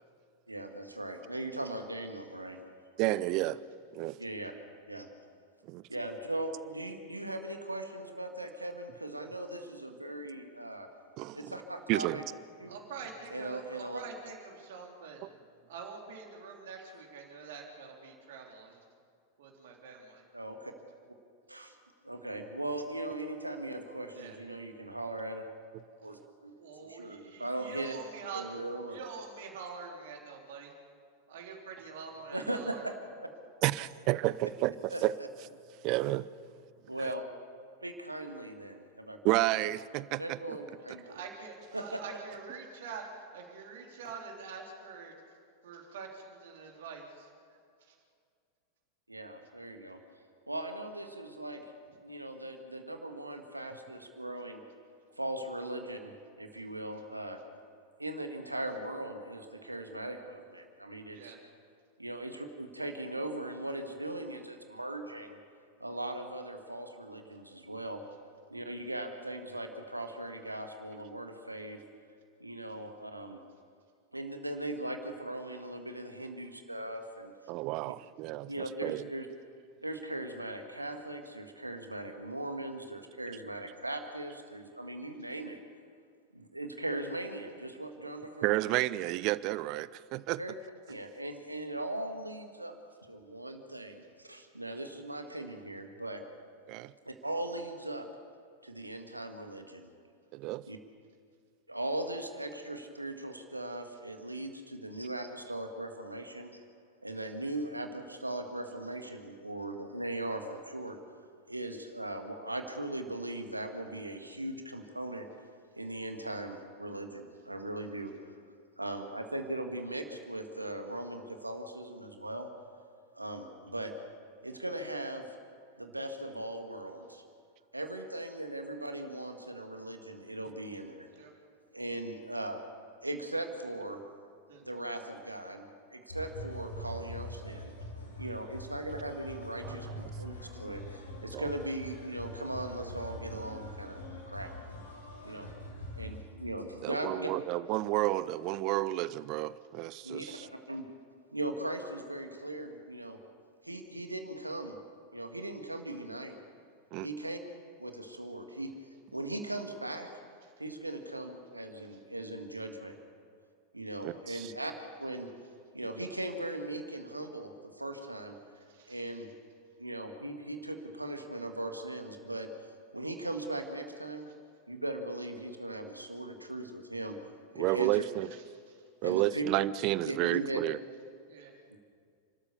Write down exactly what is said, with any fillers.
Daniel, yeah. Yeah. Mhm. Excuse me. I'll probably think of I'll probably think of some, but I won't be in the room next week. I know that 'cause I'll be traveling with my family. Yeah. Well, you, you, you don't want me ho you don't want me hollering at nobody. I get pretty loud when I holler. Yeah, man. Right. I can uh, I can reach out I can reach out and ask for for questions and advice. Yeah. you know, it's really taking over, and what it's doing is it's merging a lot of other false religions as well. You know, you got things like the prosperity gospel, the word of faith, you know, um, and then they like to throw in a little bit of the Hindu stuff, and Oh wow. Yeah, you that's know, there's crazy. there's there's charismatic Catholics, there's charismatic Mormons, there's charismatic Baptists, there's I mean, you name it. It's charismania, just like John DeFranco. Charismania, you got that right. Charismania, and and it all leads up to one thing. Now, this is my opinion here, but Okay. it all leads up to the end time religion. It does. You, all this extra spiritual stuff, it leads to the New Apostolic Reformation, and that New Apostolic Reformation, or the N A R for short, is uh, I truly believe that will be a huge component in the end time religion. I really do. Um, I think it'll be mixed with uh, Roman Catholicism as well, um, but it's going to have the best of all worlds. Everything that everybody wants in a religion, it'll be in there. Yep. And uh, except for the wrath of God, except for calling out sin. You know, it's not going to have any righteous components to it. It's going to be, you know, come on, let's all get along kind of crap. You know, and you know, that God, one world, that one world, that one world religion, bro. That's just. Yeah, I mean, you know, Christ was very clear. You know, he he didn't come. You know, he didn't come to unite. Mm. He came with a sword. He when he comes back, he's going to come as in as in judgment. You know, yes. And that when you know he came very meek and humble the first time, and you know he he took the punishment of our sins. But when he comes back next time, you better believe he's going to have the sword of truth with him. Revelation, Revelation nineteen is very clear. Yeah.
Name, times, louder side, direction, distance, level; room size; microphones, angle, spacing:
voice 1, 0.5-2.6 4.2-4.5 4.9-5.1 5.9-10.9 11.3-12.2 12.6-12.8 13.3-14.0 20.3-20.7 21.5-21.7 22.0-25.4 26.0-26.5 26.8-27.9 28.3-29.0 32.3-32.9 34.9-35.3 36.9-37.2 37.8-39.4 40.2-41.2 41.7-42.0 49.1-50.0 50.5-51.6 52.0-54.6 55.2-57.4 58.0-61.3 62.0-65.4 65.8-68.0 68.5-71.8 72.4-73.4 74.1-77.3 78.5-79.3 79.8-85.6 86.3-88.5 90.4-90.5 90.9-96.2 97.1-98.1 98.6-99.9 100.7-100.8 101.7-106.5 107.0-111.0 111.5-115.3 115.7-118.1 118.8-122.5 123.1-123.9 124.4-125.3 125.8-127.2 127.7-131.1 131.7-132.6 133.0-134.0 134.6-137.7 138.2-144.5 145.2-145.5 145.9-147.3 150.0-150.4 150.7-150.9 151.3-153.2 153.6-154.8 155.1-156.4 157.0-157.4 157.8-158.7 159.1-160.1 160.6-163.0 163.7-164.7 165.0-165.3 165.7-168.4 168.9-169.3 169.8-172.5 172.9-174.3 174.7-177.2 177.5-178.0 179.0-179.5 180.1-180.6 181.7-181.8, right 1 dB, 85° right, 1.8 m, -39 dB
voice 2, 3.0-3.6 3.9-4.2 5.7-5.8 11.2-11.5 11.9-12.2 33.6-35.1 35.8-36.3 39.2-40.2 40.5-40.6 77.5-78.5 78.8-79.1 88.4-90.4 96.7-96.9 100.3-100.6 139.6-140.1 141.3-141.4 146.8-150.5 156.9-157.1 164.0-164.5 177.6-178.3 179.0-180.8, right 18 dB, 40° right, 0.6 m, -31 dB
voice 3, 12.7-15.2 15.7-18.8 19.4-20.3 24.1-24.4 26.0-26.2 26.5-28.5 28.9-30.7 31.3-32.9 40.8-45.1 45.6-48.0 61.1-61.4 131.1-131.3 134.5-134.6 160.4-160.5 168.7-169.0 178.3-178.8 181.3-181.5, right 5 dB, 60° right, 3.4 m, -46 dB
sound 1, 136.1-146.2, left 1 dB, 70° left, 4.2 m, -44 dB
29.5 x 13.0 x 7.0 m
figure-of-eight pair, 90°, 0 cm